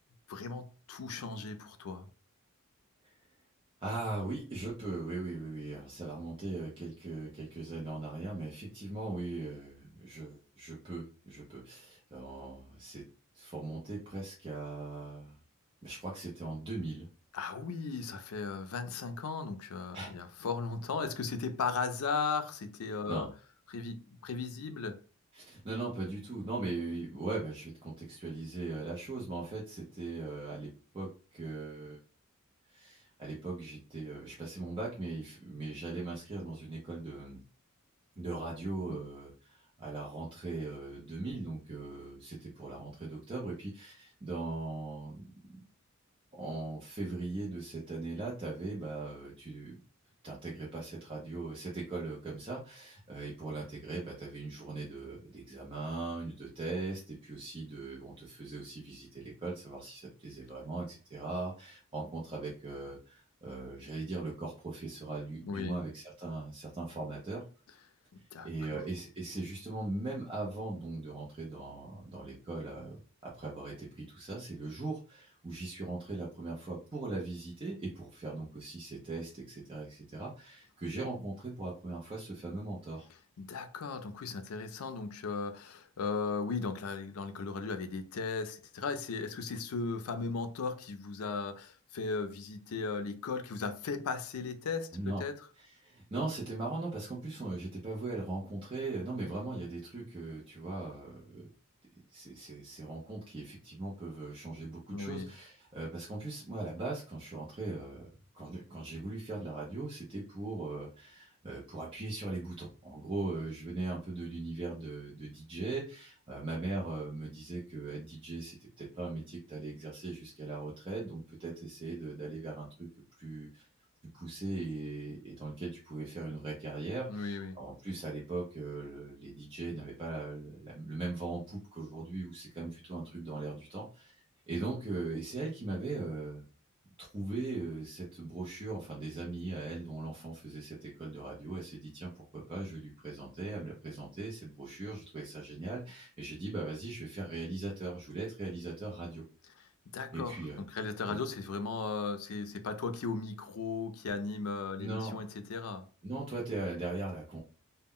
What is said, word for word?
vraiment tout changé pour toi? Ah oui, je peux, oui, oui, oui, oui. Alors ça va remonter, heu, quelques quelques années en arrière, mais effectivement, oui, heu, je je peux je peux. En c'est faut remonter presque à mais je crois que c'était en deux mille. Ah oui, ça fait, heu, vingt-cinq ans, donc heu, il y a fort longtemps. Est-ce que c'était par hasard? C'était, heu, Non. prévi prévisible? Non, non, pas du tout. Non, mais ouais, bah, je vais te contextualiser, heu, la chose, mais en fait, c'était, heu, à l'époque, heu, à l'époque, j'étais, heu, je passais mon bac, mais il f mais j'allais m'inscrire dans une école de de radio, heu, à la rentrée, heu, deux mille, donc heu, c'était pour la rentrée d'octobre et puis dans en février de cette année-là, tu avais, bah, heu, tu tu intégrais pas cette radio cette école, heu, comme ça, heu et pour l'intégrer, bah, tu avais une journée de d'examen, une de tests et puis aussi de on te faisait aussi visiter l'école, savoir si ça te plaisait vraiment et cetera. Rencontre avec, heu heu, j'allais dire le corps professoral, du du moins Oui, avec certains certains formateurs. Et heu et d'accord. c'est et c'est justement même avant donc de rentrer dans dans l'école, heu, après avoir été pris tout ça, c'est le jour où j'y suis rentré la première fois pour la visiter et pour faire donc aussi ces tests et cetera et cetera, que j'ai rencontré pour la première fois ce fameux mentor. D'accord, donc oui, c'est intéressant. Donc, heu heu, oui, donc là, dans l'école de radio, il y avait des tests et cetera et c'est est-ce que c'est ce fameux mentor qui vous a fait, heu, visiter, heu, l'école, qui vous a fait passer les tests, Non. peut-être? Non, c'était marrant, non, parce qu'en plus, on j'étais pas voué à le rencontrer, heu, non, mais vraiment, il y a des trucs, heu, tu vois, heu, des ces ces ces rencontres qui effectivement peuvent, heu, changer beaucoup de choses. Oui, Heu, parce qu'en plus, moi, à la base, quand je suis rentré, heu, quand j'ai quand j'ai voulu faire de la radio, c'était pour, heu heu, pour appuyer sur les boutons. En gros, heu, je venais un peu de l'univers de de D J, heu, ma mère, heu, me disait qu'être D J, c'était peut-être pas un métier que tu allais exercer jusqu'à la retraite, donc peut-être essayer de d'aller vers un truc plus plus poussé et et dans lequel tu pouvais faire une vraie carrière. oui, oui. En plus, à l'époque, heu, les D J n'avaient pas le la le même vent en poupe qu'aujourd'hui où c'est quand même plutôt un truc dans l'air du temps et donc heu et c'est elle qui m'avait, heu, trouvé, heu, cette brochure, enfin des amis à elle dont l'enfant faisait cette école de radio. Elle s'est dit: «Tiens, pourquoi pas, je vais lui présenter». Elle me l'a présenté cette brochure, j'ai trouvé ça génial et j'ai dit: «Bah, vas-y, je vais faire réalisateur». Je voulais être réalisateur radio et puis, D'accord, heu donc réalisateur radio, et c'est vraiment, heu, c'est c'est pas toi qui es au micro, qui anime, heu, l'émission et non, cetera? non, toi, tu es, derrière la con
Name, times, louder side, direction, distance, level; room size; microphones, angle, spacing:
voice 1, 0.3-2.1 17.3-23.3 23.7-25.0 38.9-39.0 65.4-65.8 68.3-68.5 83.4-95.3 104.9-105.3 127.1-127.6 149.9-155.8, left 4 dB, 90° left, 0.5 m, -36 dB
voice 2, 3.8-13.0 13.3-15.3 15.8-17.1 19.9-20.1 23.1-23.3 25.3-32.0 32.7-37.4 38.2-45.3 46.3-49.8 50.2-67.4 68.2-83.1 94.9-95.2 95.6-101.5 102.1-108.1 108.3-122.9 123.2-123.7 124.1-136.4 137.0-149.2 150.1-150.6 151.1-151.2 154.8-155.2 156.0-157.4, right 2 dB, 25° right, 0.5 m, -40 dB
2.1 x 2.1 x 3.6 m
head